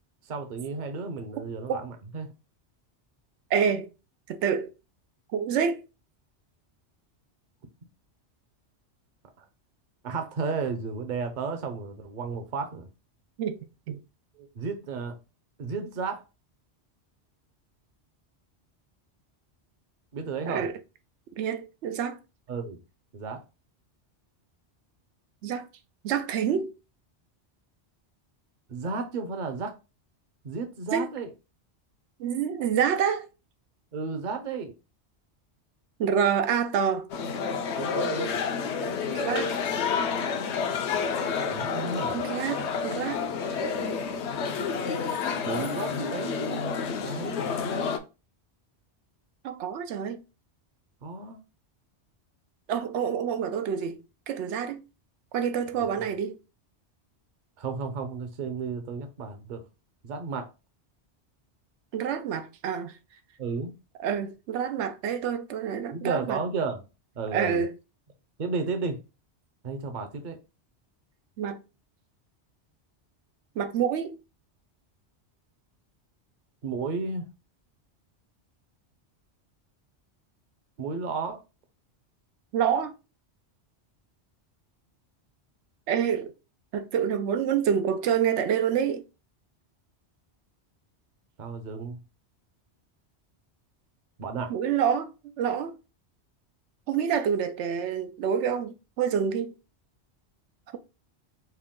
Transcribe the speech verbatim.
Sao mà tự nhiên hai đứa mình giờ nó lãng mạn thế? Ê, thật tự cũng dích. À thế rồi mới đè tớ xong rồi quăng một phát rồi. Giết uh, giết giáp. Biết từ ấy không? À, biết giáp. Ừ, giáp. Giáp giáp thính. Giáp chứ không phải là giáp. Giết giáp ấy. Giáp á? Ừ, giáp ấy. R A T. Nó có trời. Có. Ông ông ông ông bảo tôi từ gì? Cái từ giáp đấy. Qua đi, tôi thua ván này đi. Không không không, tôi xem tôi nhắc bạn được. Rát mặt. Rát mặt à? Ừ. Ừ, rát mặt đấy, tôi tôi nói là rát mặt. Có chưa? Ừ. Ừ. Tiếp đi, tiếp đi. Đây cho bà tiếp đấy. Mặt. Mặt mũi. Mũi. Mũi lõ. Lõ. Ê, thật sự là muốn muốn dừng cuộc chơi ngay tại đây luôn ý. Sao mà dừng? Bọn à? Mũi lõ. Lõ. Không nghĩ là từ để, để đối với ông. Thôi dừng đi. Không.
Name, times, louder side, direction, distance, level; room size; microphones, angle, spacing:
voice 1, 0.2-2.3 9.4-9.5 10.0-12.9 14.4-15.2 15.6-16.2 20.1-20.7 22.5-22.8 23.1-23.4 28.7-29.8 30.4-31.3 33.9-34.7 37.8-38.4 41.5-42.2 45.4-47.5 51.0-51.4 55.6-56.2 57.6-59.6 60.0-60.5 63.4-63.7 65.9-66.8 67.2-67.6 68.4-69.0 69.6-70.4 76.6-77.3 80.8-81.4 91.4-92.0 94.2-94.5, right 4 dB, 50° right, 0.8 m, -33 dB
voice 2, 3.5-3.9 4.3-4.7 5.3-5.8 13.4-13.6 13.9-14.0 20.5-20.7 21.4-22.2 25.4-25.7 26.0-26.7 30.9-31.1 32.2-33.3 36.0-37.1 39.1-39.6 42.1-43.2 49.4-50.2 52.7-54.8 55.3-56.4 61.9-62.9 64.0-66.4 67.3-67.7 71.4-71.6 73.6-74.2 82.5-82.9 85.9-86.3 86.7-89.0 94.5-95.1 95.4-95.7 96.9-99.5, right 7 dB, 90° right, 0.9 m, -27 dB
sound 1, 37.1-48.0, left 5 dB, 75° left, 0.9 m, -29 dB
4.4 x 2.2 x 3.6 m
omnidirectional pair, 1.1 m